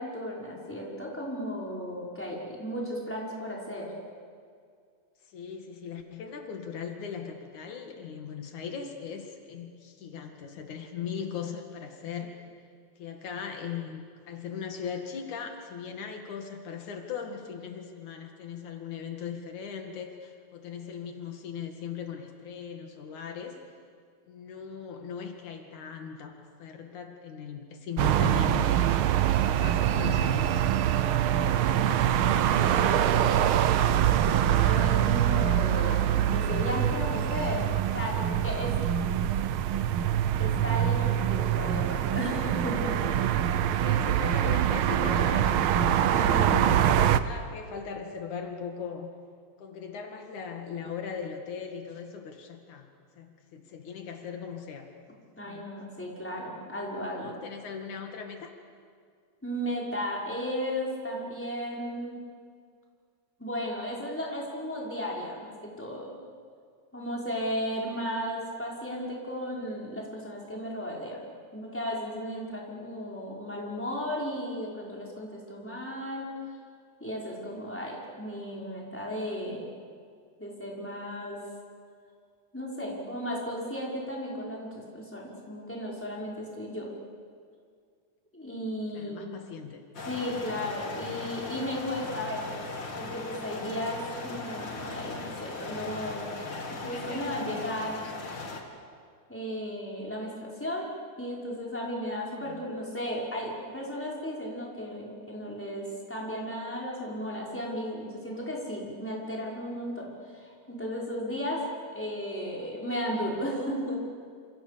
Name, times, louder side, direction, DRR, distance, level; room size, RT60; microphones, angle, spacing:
voice 1, 0.0-3.9 31.7-33.4 34.4-37.6 37.9-38.7 40.4-43.4 46.1-46.6 47.3-47.4 55.4-57.3 59.4-62.2 63.4-66.2 66.9-71.2 71.5-76.3 77.0-79.6 80.4-81.4 82.5-86.9 88.3-89.3 90.1-92.7 92.9-98.0 99.3-100.9 101.2-111.6 111.9-114.0, equal, 5° left, -4 dB, 5.4 m, -35 dB
voice 2, 5.2-12.4 13.0-23.6 24.3-30.6 43.8-49.1 49.6-52.9 53.2-54.9 55.4-55.6 57.2-58.5 88.9-89.8 102.4-102.7, left 7 dB, 85° left, 4 dB, 3.5 m, -39 dB
sound 1, 28.0-47.2, right 10 dB, 70° right, 1.2 m, -24 dB
sound 2, 89.9-98.6, left 3 dB, 40° left, 2.9 m, -38 dB
28.0 x 28.0 x 7.0 m, 2.2 s
omnidirectional pair, 3.3 m